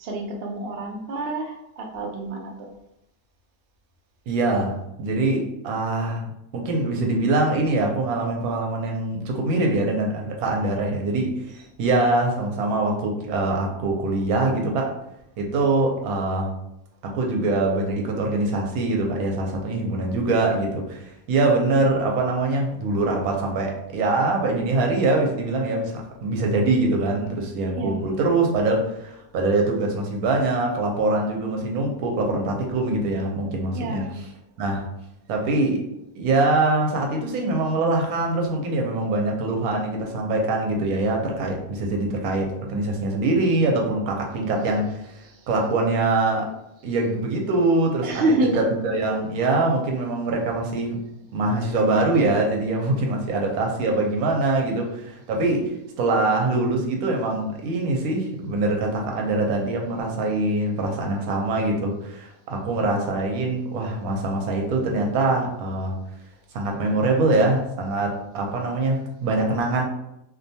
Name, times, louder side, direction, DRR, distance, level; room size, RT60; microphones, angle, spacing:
voice 1, 0.0-2.7 27.7-28.2 33.7-34.1 45.2-45.5 48.0-49.2, right 1 dB, 65° right, 1 dB, 0.6 m, -28 dB
voice 2, 4.3-11.3 11.8-14.9 15.4-16.5 17.0-34.0 34.6-34.8 35.3-35.8 36.1-45.1 45.5-46.5 46.8-51.0 51.3-66.0 66.5-69.8, right 2 dB, 90° right, 1 dB, 1.1 m, -23 dB
2.6 x 2.2 x 2.7 m, 0.84 s
omnidirectional pair, 1.5 m